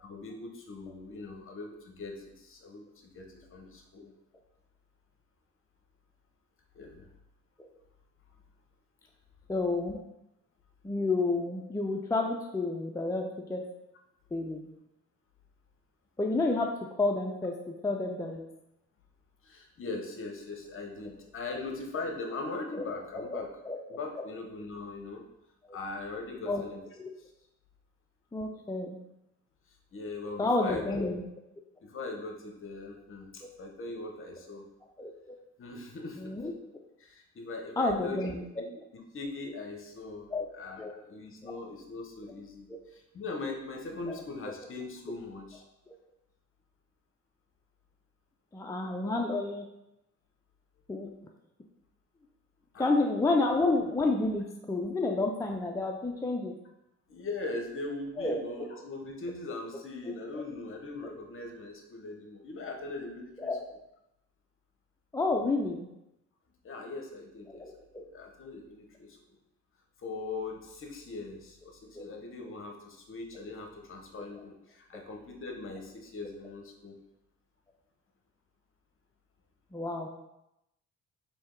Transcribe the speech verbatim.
I'll be able to, you know, I'll be able to get it. I'll be able to get it from the school. Yeah. So you you will travel to Ibadan to get the, but you know you have to call them first to tell them that. Yes, yes, yes, I did. I notified them. I'm already back. I'm back. Back to Enugu now, you know. I already gotten it. Okay. Okay. Yeah, well, So how before was I the go, journey? before I got it there, hmm, if I tell you what I saw, if Hmm? I if I How was tell the you journey? the shege I saw, uh, it's not it's not so easy. You know, my, my secondary school has changed so much. Uh, how long? Ah, Can't you, when I when when did you leave school? It's been a long time now. There have been changes. yes, there would be, but some of the changes I'm seeing, I don't know. I don't even recognize my school anymore. You know, I attended a military school. Oh, really? Yeah, yes, I did. Yes, I did. I attended a military school for six years or six years. I didn't even have to switch. I didn't have to transfer anything. I completed my six years in one school. Wow.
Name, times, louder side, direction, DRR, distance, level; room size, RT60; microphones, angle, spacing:
voice 1, 0.0-4.1 6.7-7.1 19.4-23.5 23.9-25.2 25.7-26.8 27.2-27.3 29.9-31.0 31.8-34.7 35.6-36.3 37.0-38.3 38.9-45.6 52.7-52.9 57.1-63.5 66.6-67.9 68.1-69.2 70.0-77.0, left 3 dB, 45° left, 3 dB, 0.8 m, -40 dB
voice 2, 9.5-10.0 10.8-13.6 14.3-14.7 16.2-16.7 17.0-17.5 17.8-18.4 22.8-22.9 23.1-23.4 23.6-23.8 25.7-25.8 26.5-26.7 27.0-27.1 28.3-29.0 30.4-31.2 33.4-33.5 35.0-35.1 36.2-36.5 37.8-38.4 40.3-40.5 40.8-40.9 41.4-41.5 45.9-46.0 48.5-49.7 50.9-51.1 52.8-56.5 58.2-58.4 60.0-60.4 63.4-63.6 65.1-65.9 67.5-68.0 71.9-72.1 74.9-75.0 79.7-80.1, left 2 dB, 10° left, 1 dB, 0.4 m, -30 dB
3.4 x 2.8 x 4.4 m, 0.87 s
cardioid pair, 90°, 30 cm